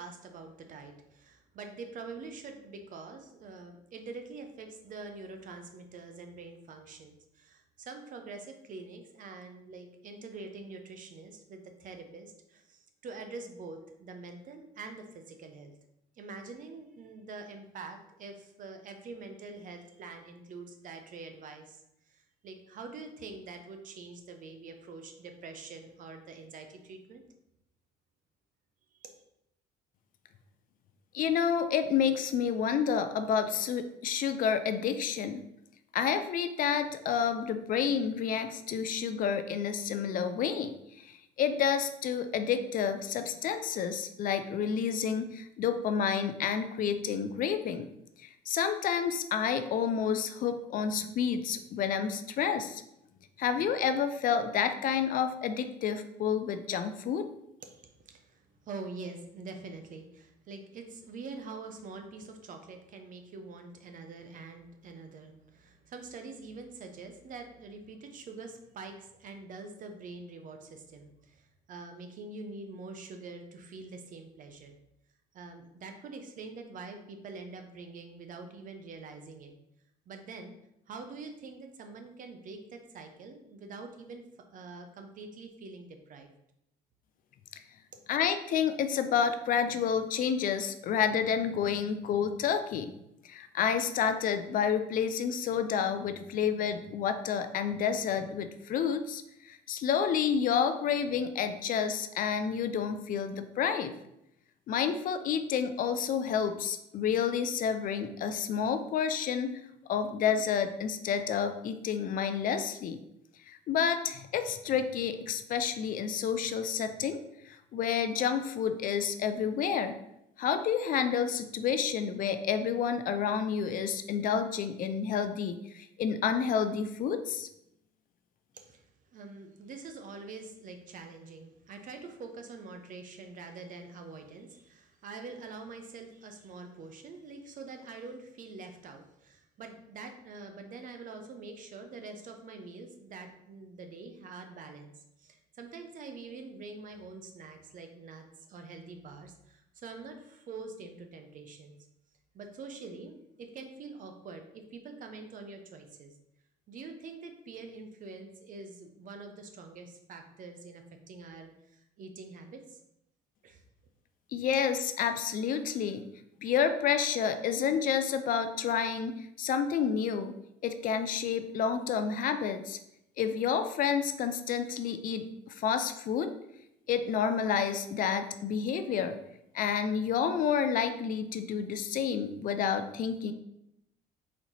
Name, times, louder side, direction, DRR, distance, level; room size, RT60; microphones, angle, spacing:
voice 1, 0.0-15.7 16.2-27.2 29.0-29.1 57.6-74.8 75.3-79.5 80.1-80.6 80.9-84.2 84.5-86.3 128.5-128.8 129.1-151.8 152.3-156.1 156.7-162.8 163.4-163.6, right 4 dB, 50° right, 5 dB, 0.7 m, -45 dB
voice 2, 31.1-35.4 35.9-47.9 48.2-52.8 53.4-57.3 87.5-87.6 88.1-92.9 93.2-103.9 104.7-109.5 109.9-113.0 113.5-117.2 117.4-120.0 120.4-127.5 164.3-166.0 166.4-170.3 170.6-172.8 173.2-176.3 176.9-179.2 179.5-183.3, left 7 dB, 55° left, 9 dB, 0.4 m, -30 dB
4.2 x 2.9 x 4.0 m, 0.81 s
cardioid pair, 110°, 17 cm